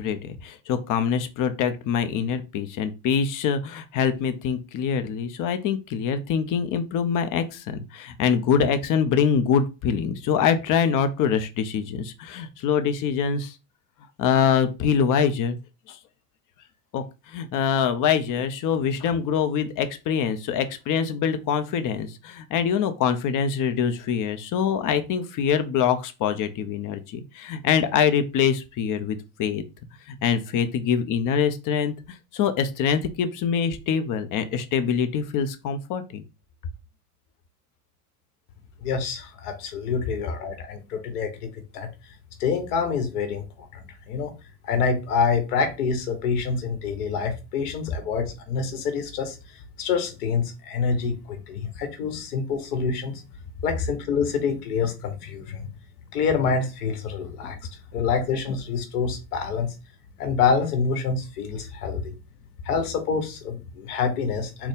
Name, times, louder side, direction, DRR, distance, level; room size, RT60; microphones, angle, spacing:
voice 1, 0.0-13.5 14.2-15.6 15.9-16.0 16.9-29.6 30.1-36.2 57.4-57.5, left 7 dB, 45° left, 9 dB, 0.8 m, -24 dB
voice 2, 38.8-41.9 42.4-44.3 44.6-53.2 53.6-55.7 56.1-59.8 60.2-62.1 62.6-64.7, left 5 dB, 85° left, 6 dB, 1.2 m, -27 dB
4.1 x 2.3 x 3.6 m, 0.29 s
supercardioid pair, 95°, 44 cm